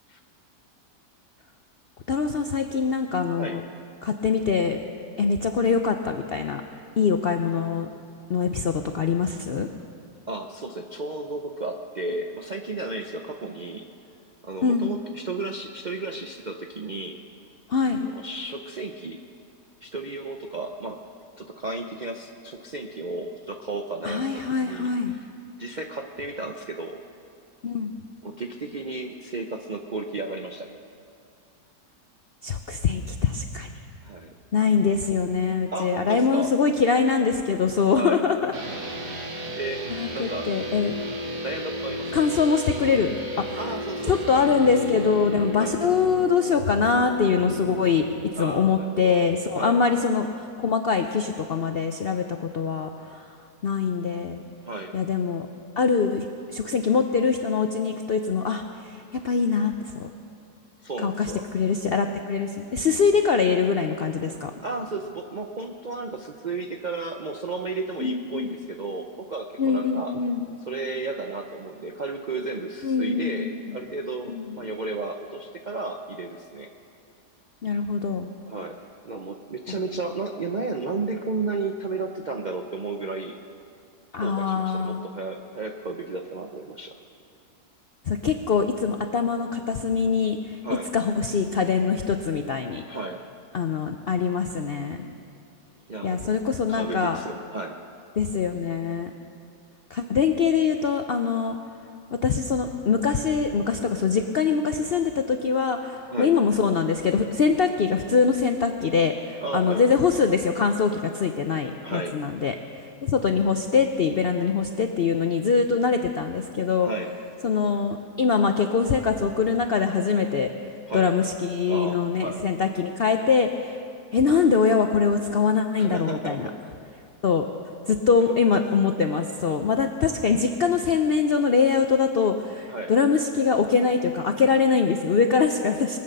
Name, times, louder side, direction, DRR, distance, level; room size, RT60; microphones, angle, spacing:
voice 1, 2.1-3.6 4.0-4.8 5.2-6.6 7.0-7.9 8.3-9.7 14.6-14.9 17.7-18.1 24.0-25.1 27.6-27.9 32.4-33.7 34.5-38.5 38.8-39.0 39.9-40.9 42.1-43.1 43.4-43.6 44.1-53.3 53.6-54.4 54.9-55.5 55.8-56.3 56.5-60.1 61.0-64.5 68.0-68.6 69.6-70.4 72.8-73.6 74.3-74.6 77.6-78.3 84.1-85.1 88.0-90.6 90.9-92.8 93.5-95.0 96.0-97.2 98.2-99.1 99.9-101.6 102.1-116.9 117.4-123.8 124.1-126.5 127.2-127.4 127.9-136.0, left 5 dB, 65° left, 6 dB, 0.5 m, -23 dB
voice 2, 10.3-13.9 14.4-17.2 18.0-19.2 19.8-21.0 21.4-25.3 25.6-27.0 28.2-30.8 34.0-34.3 35.7-36.5 37.9-38.2 39.6-39.9 40.1-40.5 41.4-42.3 43.5-44.5 45.5-45.7 48.3-49.2 49.5-49.8 54.7-54.9 60.8-61.4 64.6-70.1 70.7-76.7 78.5-78.8 79.0-83.4 84.2-86.9 90.6-90.9 92.9-93.2 95.9-96.3 96.7-97.8 106.1-106.3 109.4-109.8 111.8-112.2 116.8-117.1 120.9-121.1 121.7-122.4 125.8-126.5 128.0-128.4 132.7-132.9, right 3 dB, 55° right, 3 dB, 0.5 m, -33 dB
sound 1, 38.5-48.3, equal, 70° right, 2.3 m, -33 dB
22.5 x 8.6 x 6.6 m, 2.5 s
omnidirectional pair, 1.7 m